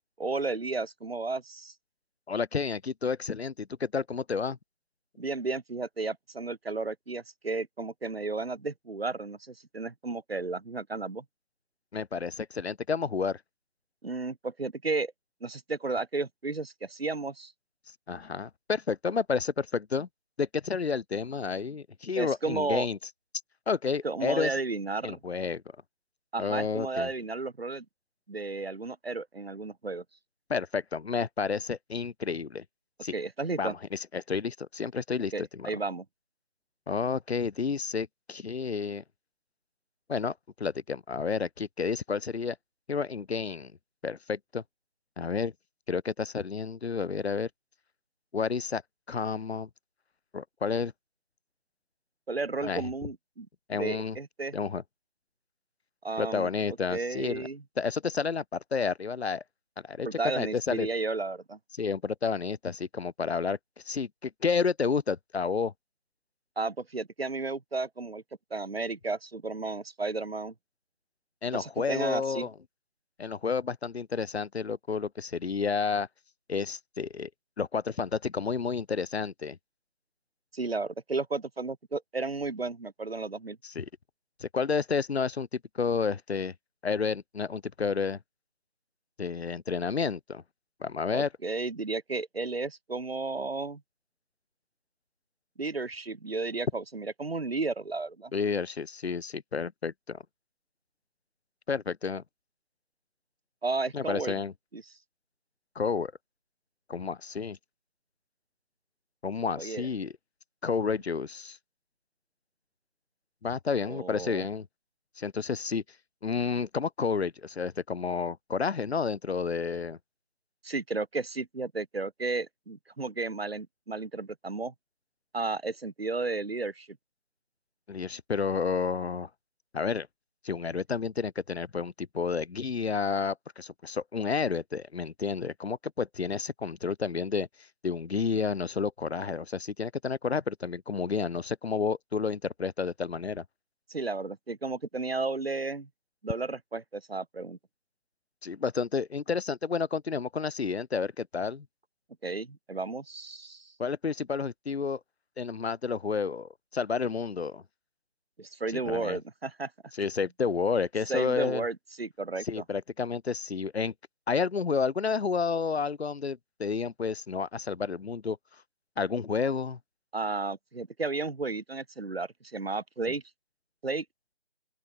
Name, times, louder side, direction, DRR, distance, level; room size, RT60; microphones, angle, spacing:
voice 1, 0.2-1.7 5.2-11.2 14.0-15.1 15.4-17.5 22.2-22.9 24.0-25.2 26.3-27.8 28.3-30.0 33.1-33.7 35.3-36.0 52.3-53.5 53.7-54.6 56.0-56.5 56.9-57.6 60.0-61.6 66.6-68.2 68.5-70.5 71.5-72.5 80.5-83.6 91.1-93.8 95.6-98.3 103.6-104.4 104.7-104.8 109.6-109.9 113.9-114.5 120.6-124.7 125.3-127.0 143.9-145.9 146.2-147.6 152.2-153.7 158.4-159.7 161.1-162.6 170.1-173.2 173.8-174.0, right 3 dB, 70° right, 1.4 m, -33 dB
voice 2, 2.3-4.6 11.9-13.4 18.1-20.1 20.4-23.0 23.7-24.5 25.0-25.6 26.4-27.1 30.5-32.6 33.0-33.1 33.6-35.7 36.9-39.0 40.1-42.6 42.9-43.7 44.0-44.6 45.2-45.5 45.9-47.5 48.3-48.8 49.1-49.7 50.3-50.9 52.6-52.9 53.7-54.2 54.5-54.8 56.2-57.5 57.8-59.4 59.8-60.1 60.4-60.9 61.8-63.6 63.8-65.7 71.4-72.5 73.2-76.1 76.5-77.3 77.6-79.6 83.6-83.9 84.4-86.5 86.8-88.2 89.2-90.4 90.8-91.3 98.3-100.2 101.7-102.2 103.9-104.5 105.8-106.1 106.9-107.6 109.2-110.1 110.6-111.6 113.4-114.7 115.2-115.8 116.2-120.0 127.9-129.3 129.7-130.1 130.4-137.5 137.8-143.4 148.4-151.7 153.8-155.0 155.4-157.6 158.9-159.2 160.0-161.6 162.4-163.9 164.3-168.4 169.0-169.8, left 5 dB, 85° left, 0.6 m, -30 dB
open air
figure-of-eight pair, 165°, 31 cm